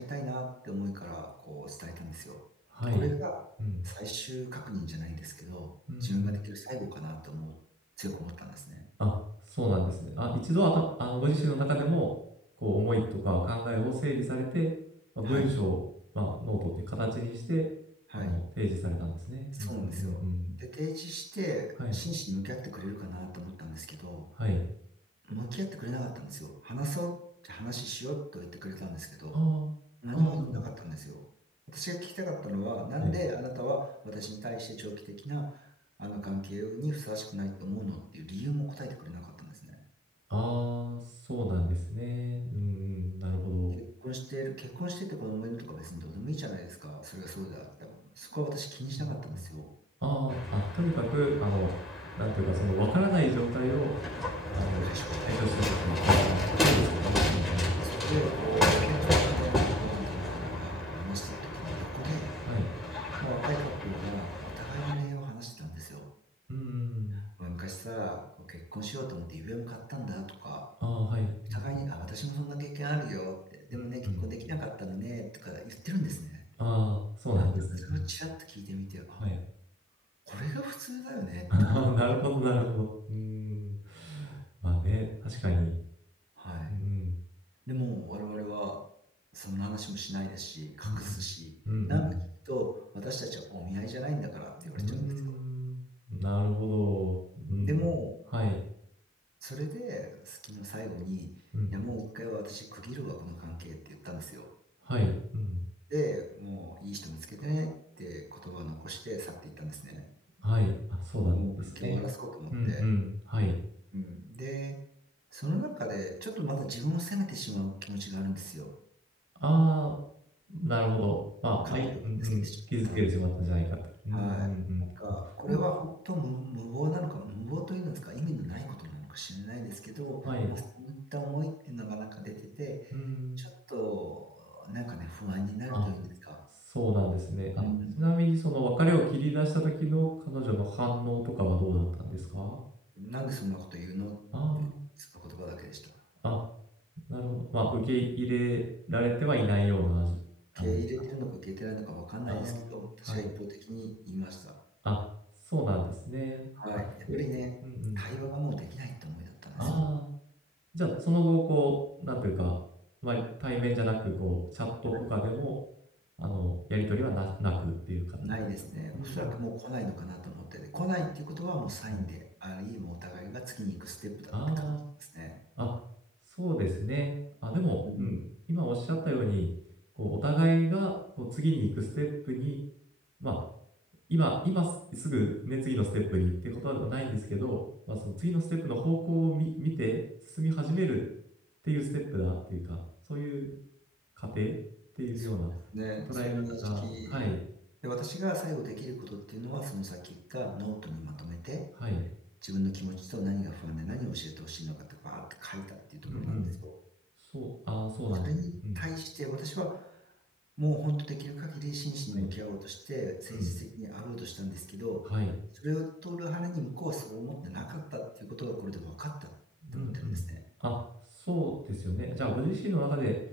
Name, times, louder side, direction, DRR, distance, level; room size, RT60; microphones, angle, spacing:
voice 1, 0.0-2.4 2.9-3.3 3.8-5.7 6.0-7.5 8.0-8.9 15.2-15.5 18.1-18.4 19.5-20.2 20.4-24.3 25.3-27.2 27.4-29.4 30.0-31.2 31.7-35.7 36.0-39.8 43.7-49.7 54.8-55.4 57.8-62.3 63.2-66.1 67.1-68.2 68.5-70.6 71.5-76.4 77.8-79.2 80.3-81.8 86.4-86.8 87.7-88.8 89.3-91.5 91.9-92.1 92.5-95.1 97.6-98.1 99.4-101.3 101.7-104.5 105.9-107.7 108.0-110.1 111.3-112.9 113.9-114.8 115.3-118.7 121.6-121.8 122.2-122.6 122.8-123.0 124.1-124.5 124.8-133.0 133.4-136.4 137.6-137.9 142.9-144.1 144.6-144.7 145.0-146.0 150.5-154.5 156.5-157.5 158.0-159.8 164.9-165.1 168.2-174.7 175.1-175.4 177.8-178.2 195.2-195.3 195.7-197.2 197.8-201.6 202.4-206.7 208.2-210.0 210.6-215.0 215.6-219.3 219.7-220.4, equal, 60° right, 3 dB, 6.1 m, -37 dB
voice 2, 2.7-3.0 3.6-3.8 5.9-6.3 9.0-9.1 9.5-12.1 12.6-14.7 15.1-15.8 16.1-17.6 18.2-20.5 21.8-22.0 24.4-24.6 29.3-29.7 30.1-30.6 33.0-33.1 40.3-43.7 49.0-49.1 50.0-51.7 52.2-53.9 54.5-54.9 55.2-57.7 62.5-62.6 66.5-67.2 70.8-71.6 74.0-74.2 76.6-78.0 79.2-79.4 81.5-85.8 86.7-87.1 90.8-91.0 91.7-92.2 94.6-95.8 96.1-97.8 98.3-98.6 101.5-101.7 104.8-105.6 110.4-111.3 111.8-112.0 112.5-113.5 119.4-119.9 120.5-123.8 124.0-124.9 125.5-125.6 130.2-130.5 132.9-133.4 135.7-135.9 136.7-137.6 138.0-142.6 144.3-144.8 146.2-146.4 147.1-148.6 148.9-150.1 150.5-150.8 152.3-152.8 153.1-153.3 154.8-155.0 155.5-156.5 157.1-157.2 157.6-158.1 159.5-160.1 160.7-162.5 163.0-165.5 166.2-168.2 168.9-169.3 171.9-172.0 174.3-174.8 175.6-175.7 176.4-177.1 177.4-178.2 178.5-179.5 180.0-182.6 183.2-183.3 184.1-190.0 190.3-191.0 191.6-192.8 193.1-193.5 194.2-194.5 195.0-195.5 196.1-196.8 197.1-197.4 201.8-202.0 206.0-206.5 207.3-208.3 208.6-208.8 212.1-212.3 213.3-213.5 215.1-215.3 219.6-220.2 220.6-220.7 221.2-223.2, equal, 80° right, 2 dB, 5.1 m, -30 dB
sound 1, 50.3-64.9, left 1 dB, ahead, 5.6 m, -31 dB
18.0 x 16.0 x 3.9 m, 0.66 s
head